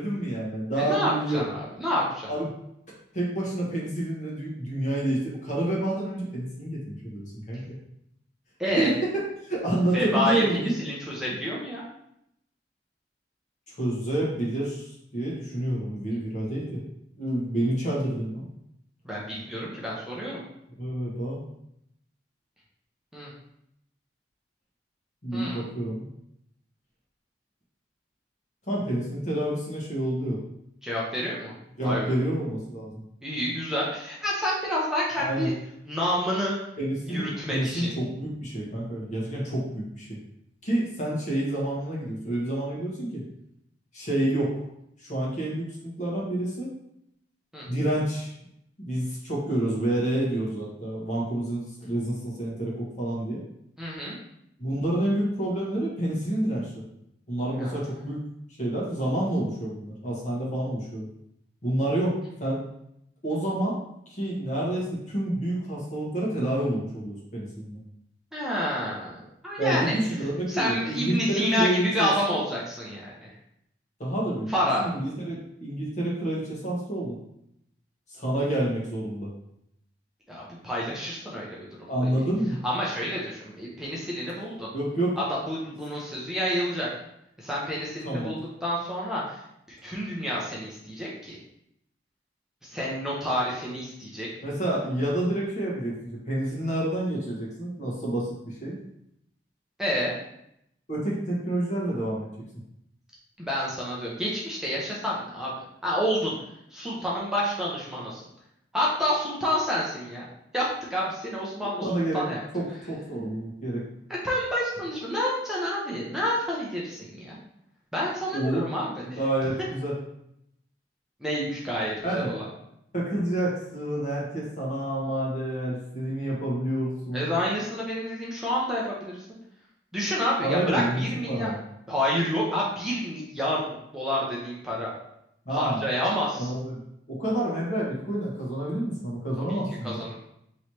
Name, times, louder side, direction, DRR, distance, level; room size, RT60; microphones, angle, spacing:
voice 1, 0.0-1.4 2.3-2.5 3.1-7.6 8.7-8.9 9.4-10.8 13.8-16.8 17.2-18.4 20.8-21.4 25.2-26.0 28.7-30.4 31.8-33.0 35.2-35.5 36.8-37.2 37.5-40.1 40.6-43.2 43.9-44.7 45.0-46.7 47.7-48.3 48.8-53.4 54.6-56.7 57.3-58.2 58.6-61.1 61.6-62.1 62.4-62.6 63.2-63.8 64.1-67.8 69.6-72.3 74.0-74.5 74.8-77.1 78.1-79.3 81.9-82.6 84.7-85.1 88.0-88.4 94.4-98.8 100.9-102.2 111.6-113.8 118.3-118.7 119.0-119.9 122.0-122.3 122.9-127.3 130.4-131.6 135.4-135.8 136.3-136.8 137.1-140.0, right 1 dB, 45° left, -4 dB, 1.3 m, -28 dB
voice 2, 0.7-2.3 7.5-7.7 8.6-8.9 9.9-11.8 19.0-20.4 23.1-23.3 25.3-25.7 30.8-31.5 31.8-32.1 33.2-35.5 35.9-36.5 37.1-37.9 47.5-47.6 53.8-54.2 57.6-58.0 68.3-69.9 70.5-73.3 74.5-75.0 80.3-82.1 82.6-84.7 85.2-86.9 87.4-89.4 89.8-91.4 92.7-94.3 99.8-100.1 103.4-105.5 105.8-106.3 106.7-108.2 108.7-110.2 110.5-112.4 114.2-117.4 117.9-119.2 121.2-122.5 127.1-129.3 129.9-131.5 131.9-134.9 135.5-136.5 139.5-139.6 139.8-140.2, equal, 5° right, -6 dB, 0.7 m, -29 dB
3.1 x 3.1 x 4.3 m, 0.77 s
head